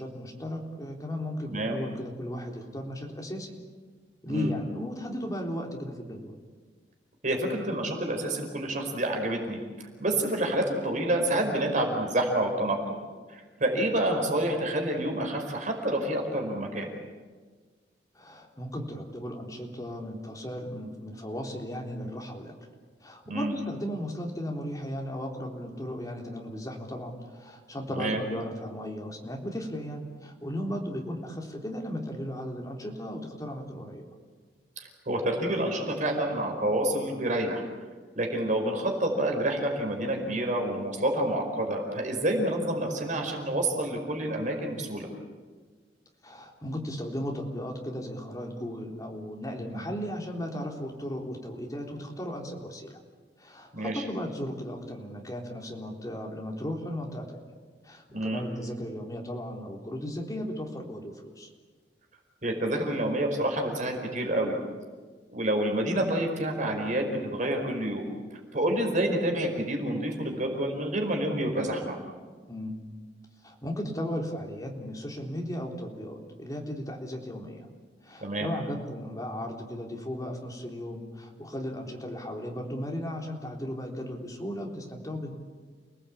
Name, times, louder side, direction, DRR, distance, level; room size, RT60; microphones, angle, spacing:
voice 1, 0.0-3.5 4.2-6.4 18.1-22.5 23.0-34.0 46.2-53.0 53.4-57.4 57.8-61.5 72.5-72.8 73.4-77.7 78.0-85.3, equal, 20° left, 0 dB, 3.7 m, -36 dB
voice 2, 1.5-1.8 4.3-4.5 7.2-13.0 13.3-16.9 23.3-23.5 27.9-28.2 34.8-37.6 38.1-45.1 49.7-49.8 53.7-54.0 58.1-58.4 62.4-64.6 65.3-71.9 78.2-78.5, right 1 dB, 45° right, 2 dB, 5.0 m, -28 dB
29.5 x 19.0 x 8.7 m, 1.5 s
head